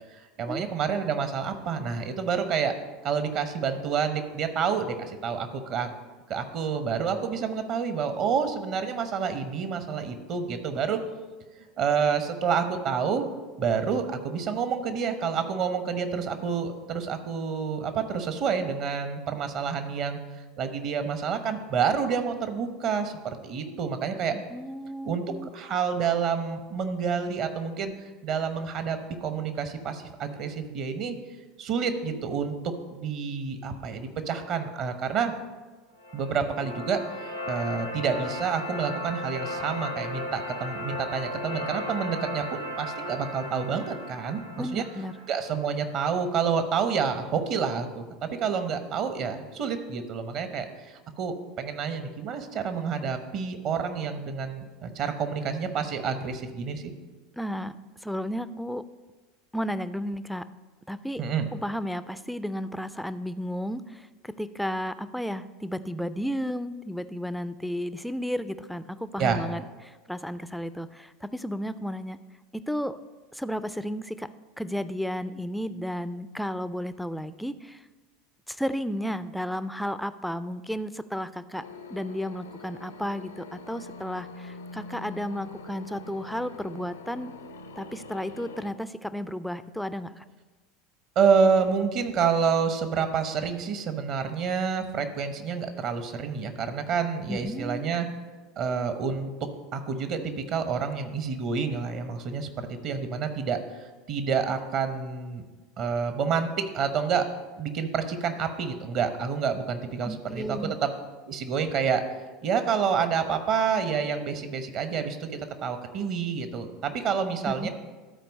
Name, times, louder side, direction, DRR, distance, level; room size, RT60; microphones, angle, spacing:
voice 1, 0.1-2.7 3.0-5.9 6.3-11.0 11.6-13.3 13.6-20.2 20.6-24.4 25.0-25.2 25.5-31.2 31.6-32.5 32.9-35.3 36.1-44.9 45.3-56.9 61.2-61.5 69.2-69.4 91.1-98.1 98.6-105.4 105.8-107.3 107.6-110.9 111.2-112.0 112.4-117.7, right 6 dB, 45° right, 9 dB, 0.9 m, -28 dB
voice 2, 24.3-25.5 44.6-45.1 57.4-57.8 58.0-58.8 59.5-60.4 60.9-61.2 61.5-72.2 72.5-73.0 73.3-74.3 74.6-77.8 78.5-81.6 81.9-87.3 87.8-90.2 97.3-97.9 110.0-110.8 117.5-117.7, equal, ahead, 13 dB, 0.4 m, -33 dB
sound 1, 36.0-46.1, left 1 dB, 85° right, 0.9 m, -36 dB
sound 2, 81.5-88.7, left 3 dB, 75° left, 0.6 m, -44 dB
12.5 x 4.5 x 5.3 m, 1.3 s
figure-of-eight pair, 75°, 0 cm